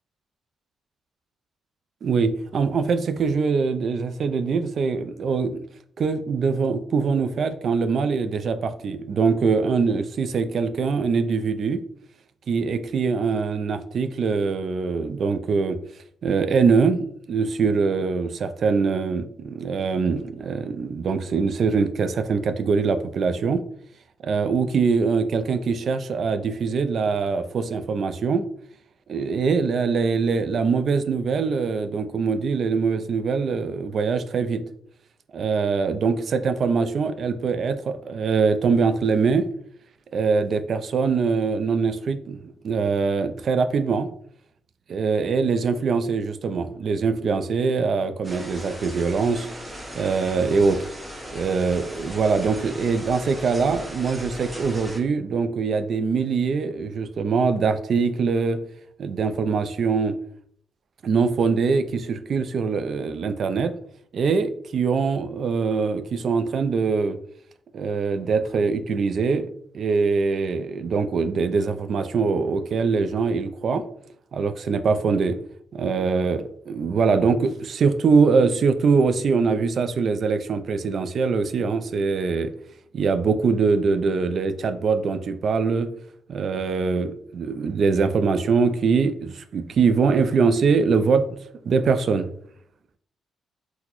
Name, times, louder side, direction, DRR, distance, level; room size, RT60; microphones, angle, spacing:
voice 1, 2.0-5.6 6.0-11.8 12.5-15.8 16.2-23.6 24.2-28.5 29.1-34.6 35.3-39.5 40.1-44.1 44.9-49.5 49.9-50.8 51.3-58.6 59.0-60.2 61.0-63.7 64.1-67.2 67.7-69.5 69.7-73.8 74.3-75.4 75.7-82.5 82.9-85.9 86.3-91.4 91.6-92.3, right 5 dB, 55° right, 11 dB, 0.3 m, -23 dB
sound 1, 48.2-55.0, equal, 20° right, 0.8 m, -37 dB
4.0 x 2.1 x 2.9 m, 0.65 s
cardioid pair, 95°, 0 cm